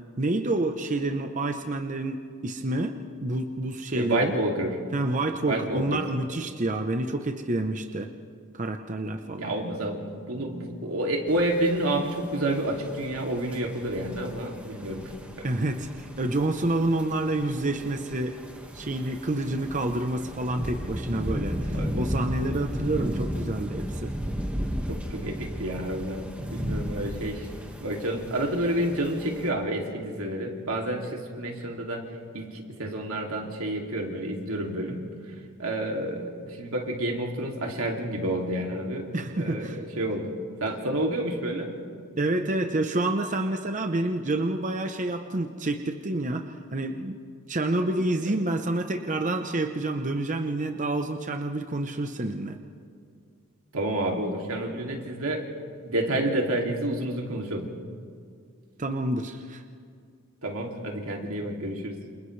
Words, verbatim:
Neydi o şeylerin, o Iceman'lerin ismi? Buz, buz şeyleri. White Walker. Yani White Walker. White Walker. Onlar müthişti ya. Beni çok etkilemişti. Karakterler falan. Ya o mesela bunu, o, o evrenin abi çok güzel bir açık dünya oyunu yapılır yani. Evet. Ya Jon Snow'un onlarla yüzleşmesi, şeyini, kılıcını kaldırması falan tek başına böyle. Evet. O sahneleri hatırlıyorum. Çok güzeldi hepsi. Çok çok epikti yani. Bilmiyorum böyle şey. Can, arada böyle benim canım çekiyor abi eski dizileri. Bazen işte Supernatural'da da ilk sezonlardan şey yapıyorum, böyle izliyorum bölüm. Ee, şimdi bak bir Game of Thrones aşerdim gibi oldu yani abi. Ee, şey oldu. Sen, sana oluyormuş böyle. Evet evet ya şu anda sen mesela benim canımı bayağı şey yaptın, çektirttin ya. Hani Çernobyl'i izleyeyim, ben sana tekrardan şey yapacağım, döneceğim, yine daha uzun Çernobyl konuşuruz seninle. Tamam abi olur. Çernobyl'ü net izle. Detaylı detaylı izle, uzun uzun konuşalım. Tamamdır. Tamam, hadi kendine iyi bak, görüşürüz.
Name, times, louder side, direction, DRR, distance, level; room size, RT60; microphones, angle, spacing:
voice 1, 0.2-3.0 3.2-4.3 4.9-8.1 8.5-9.5 15.4-18.3 18.7-24.1 39.1-39.8 42.2-46.4 46.7-47.2 47.5-52.6 58.8-59.6, right 2 dB, 35° right, 5 dB, 0.8 m, -28 dB
voice 2, 3.9-4.8 5.4-6.0 9.4-15.1 21.7-22.0 24.9-27.5 27.8-32.1 32.3-35.0 35.6-39.1 39.4-40.3 40.6-41.7 53.7-55.5 55.8-57.7 60.4-62.0, right 1 dB, 90° right, 1 dB, 2.8 m, -29 dB
sound 1, 11.3-29.5, equal, 5° right, 1.7 m, -35 dB
28.5 x 28.0 x 3.3 m, 2.2 s
head